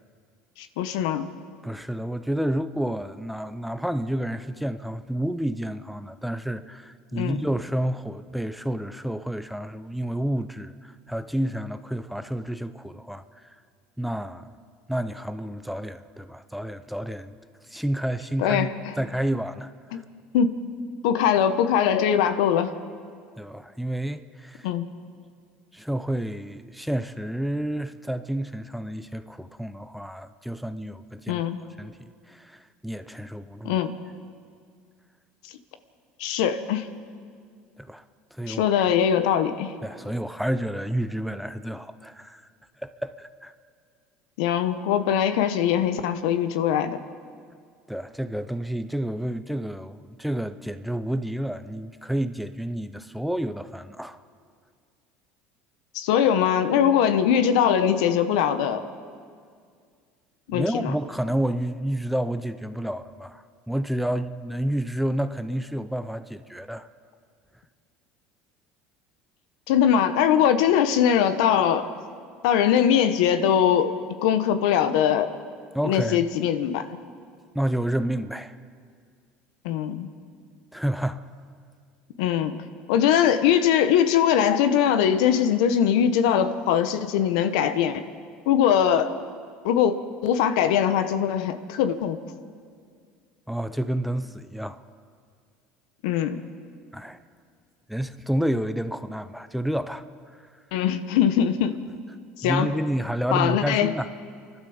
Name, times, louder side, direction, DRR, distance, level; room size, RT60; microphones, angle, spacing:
voice 1, 0.6-1.3 7.1-7.4 18.4-18.7 19.9-20.0 20.3-20.6 21.0-22.7 24.6-24.9 31.3-31.6 33.6-33.9 36.2-36.9 38.5-39.7 44.4-47.0 55.9-58.8 60.5-60.9 69.7-71.9 72.4-75.3 75.8-76.8 79.6-80.1 82.2-82.5 82.9-88.0 88.5-89.1 89.6-89.9 90.2-92.2 96.0-96.4 100.7-101.8 102.4-102.7 103.3-103.9, left 9 dB, 80° left, 10 dB, 1.2 m, -21 dB
voice 2, 1.6-13.5 14.0-14.5 14.9-17.4 17.7-18.7 19.0-19.7 23.4-24.7 25.7-31.4 31.8-33.8 37.8-38.0 38.3-38.7 39.8-42.4 42.8-43.5 47.9-54.2 60.5-66.9 75.7-76.3 77.5-78.6 80.7-81.2 93.5-94.8 96.9-97.2 97.9-100.0 102.4-104.1, right 1 dB, ahead, 11 dB, 0.8 m, -30 dB
29.5 x 12.0 x 7.2 m, 2.1 s
supercardioid pair, 110°, 4 cm